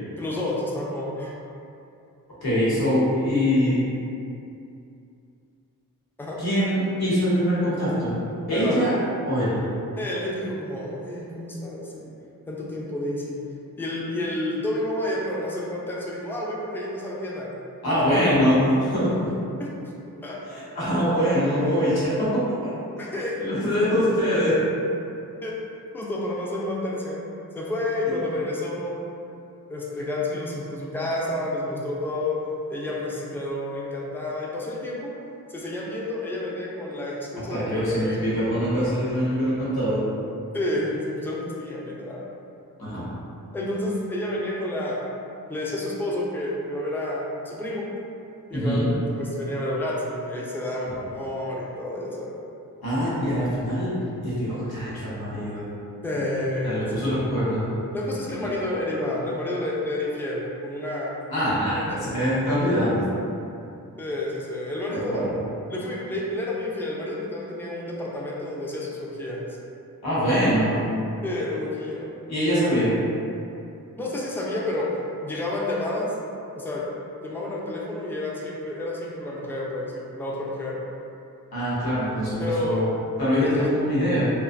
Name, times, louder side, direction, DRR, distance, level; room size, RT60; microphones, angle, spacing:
voice 1, 0.2-1.4 6.2-6.4 8.5-8.9 10.0-12.1 12.5-13.4 13.8-17.5 19.6-19.7 20.2-20.6 23.0-23.4 25.4-25.6 25.9-27.2 27.6-29.0 29.7-32.4 32.7-35.1 35.5-38.7 40.5-42.3 43.5-45.1 45.5-47.9 48.5-52.4 56.0-57.2 57.9-61.1 61.6-61.8 64.0-65.2 65.7-69.4 71.2-72.1 74.0-76.1 76.5-76.9 77.2-80.8 82.4-83.0 83.4-83.7, left 1 dB, 5° left, -4 dB, 0.3 m, -30 dB
voice 2, 2.4-3.8 6.4-8.1 8.5-8.9 9.3-9.6 17.8-19.1 20.5-22.4 23.4-24.5 28.1-28.2 37.5-40.0 42.8-43.1 48.5-48.9 52.8-53.9 54.2-55.7 56.6-57.6 61.3-63.1 64.9-65.4 70.0-70.7 72.3-72.9 81.5-82.9 83.2-84.2, equal, 80° left, -10 dB, 1.0 m, -23 dB
2.4 x 2.2 x 2.5 m, 2.6 s
wide cardioid pair, 85°, 36 cm